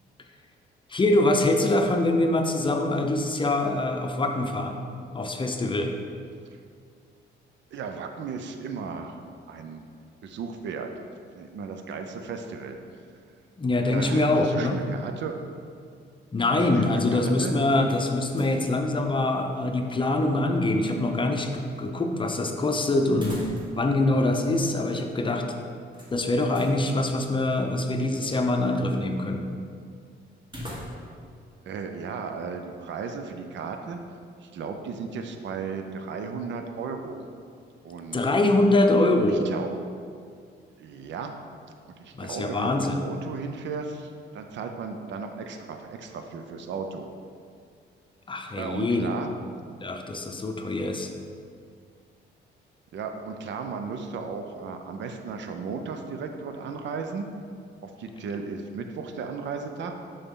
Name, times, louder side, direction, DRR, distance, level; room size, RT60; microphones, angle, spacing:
voice 1, 0.9-4.8 5.1-5.9 13.6-14.8 16.3-25.4 26.1-29.5 38.1-39.5 42.1-43.0 48.3-49.1 49.8-51.1, left 2 dB, 25° left, 3 dB, 0.7 m, -24 dB
voice 2, 7.7-9.2 9.5-9.9 10.2-10.9 11.3-12.8 13.8-15.4 16.5-17.6 31.6-34.0 34.4-37.2 37.8-38.3 39.3-39.7 40.8-41.3 41.9-47.1 48.6-49.3 52.9-57.3 57.8-60.0, right 5 dB, 65° right, 6 dB, 0.6 m, -35 dB
sound 1, 17.8-18.7 19.0-19.1 23.1-23.9 24.2-24.3 25.9-26.8 30.4-31.3, left 1 dB, 20° right, 1.5 m, -41 dB
6.9 x 5.5 x 3.7 m, 2.2 s
cardioid pair, 90°, 20 cm